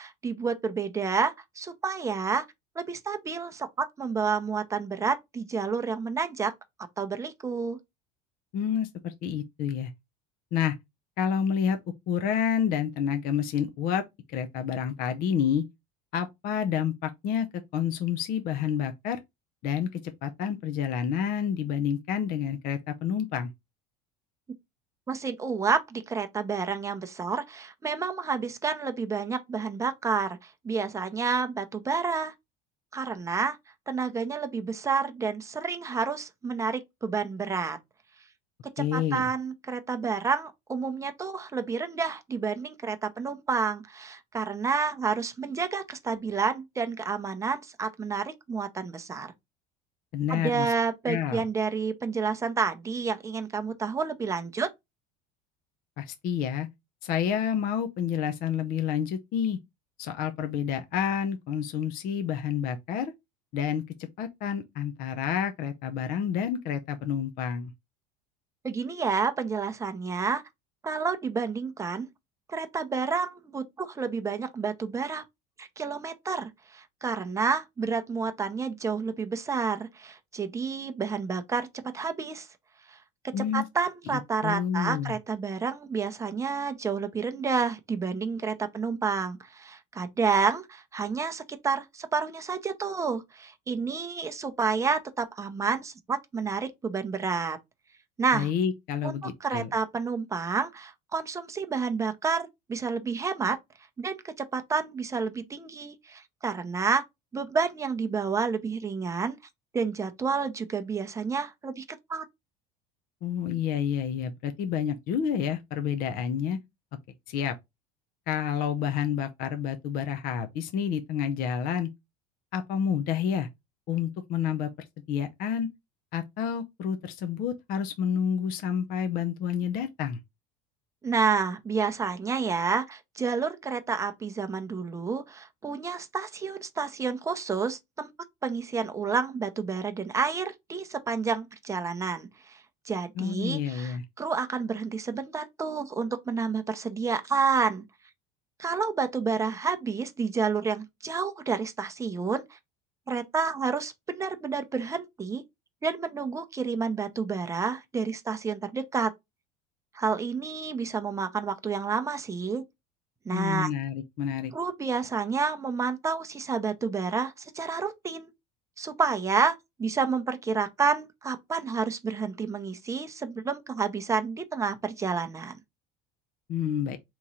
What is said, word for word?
Dibuat berbeda supaya lebih stabil saat membawa muatan berat di jalur yang menanjak atau berliku. Hmm, seperti itu ya. Nah, kalau melihat ukuran dan tenaga mesin uap di kereta barang tadi nih, apa dampaknya ke konsumsi bahan bakar dan kecepatan perjalanan dibandingkan dengan kereta penumpang? Mesin uap di kereta barang yang besar memang menghabiskan lebih banyak bahan bakar, biasanya batu bara, karena tenaganya lebih besar dan sering harus menarik beban berat. Oke, Kecepatan kereta barang umumnya tuh lebih rendah dibanding kereta penumpang, karena harus menjaga kestabilan dan keamanan saat menarik muatan besar. benar, Ada masuk akal. bagian dari penjelasan tadi yang ingin kamu tahu lebih lanjut? Pasti ya, saya mau penjelasan lebih lanjut nih soal perbedaan konsumsi bahan bakar dan kecepatan antara kereta barang dan kereta penumpang. Begini ya penjelasannya, kalau dibandingkan, kereta barang butuh lebih banyak batu bara per kilometer karena berat muatannya jauh lebih besar. Jadi bahan bakar cepat habis. Hmm, Kecepatan seperti itu. rata-rata kereta barang biasanya jauh lebih rendah dibanding kereta penumpang. Kadang hanya sekitar separuhnya saja tuh. Ini supaya tetap aman saat menarik beban berat. Nah, Baik kalau untuk begitu. kereta penumpang, konsumsi bahan bakar bisa lebih hemat dan kecepatan bisa lebih tinggi karena beban yang dibawa lebih ringan dan jadwal juga biasanya lebih ketat. Oh, iya iya iya, berarti banyak juga ya perbedaannya. Oke, siap. Kalau bahan bakar batu bara habis nih di tengah jalan, apa mudah ya untuk menambah persediaan atau kru tersebut harus menunggu sampai bantuannya datang? Nah, biasanya ya, jalur kereta api zaman dulu punya stasiun-stasiun khusus tempat pengisian ulang batu bara dan air di sepanjang perjalanan. Oh, Jadi, iya ya. kru akan berhenti sebentar tuh untuk menambah persediaan. Kalau batu bara habis di jalur yang jauh dari stasiun, kereta harus benar-benar berhenti dan menunggu kiriman batu bara dari stasiun terdekat. Hal ini bisa memakan waktu yang lama sih. Mmm, Nah, menarik menarik. kru biasanya memantau sisa batu bara secara rutin supaya bisa memperkirakan kapan harus berhenti mengisi sebelum kehabisan di tengah perjalanan. Hmm, baik.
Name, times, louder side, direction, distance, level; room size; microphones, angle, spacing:
voice 1, 0.0-2.5 2.8-6.5 7.0-7.8 25.1-32.3 32.9-33.6 33.9-37.8 38.8-49.3 50.3-54.7 68.6-70.4 70.8-72.1 72.5-75.2 75.6-81.7 81.9-82.5 82.9-83.0 83.2-97.6 98.2-98.5 99.0-103.6 104.0-107.0 107.3-109.4 109.7-112.2 131.0-138.1 138.4-147.8 148.6-152.6 153.1-155.4 155.8-159.1 159.9-162.6 163.3-163.7 164.5-168.3 168.8-175.6, right 5 dB, 15° right, 0.6 m, -29 dB
voice 2, 8.5-9.9 10.5-10.7 11.2-11.8 12.1-14.0 14.3-15.6 16.1-17.5 17.7-19.2 19.6-23.5 38.8-39.3 50.1-50.7 51.1-51.4 56.0-56.7 57.0-59.6 60.0-63.1 63.5-63.8 64.2-67.7 83.3-83.7 84.1-85.2 98.3-99.7 113.2-116.6 117.3-117.6 118.3-121.9 122.5-123.5 123.9-124.7 125.1-125.7 126.1-130.2 143.2-144.0 163.3-164.5 176.5-177.0, left 8 dB, 50° left, 0.6 m, -29 dB
3.6 x 3.0 x 4.1 m
supercardioid pair, 130°, 19 cm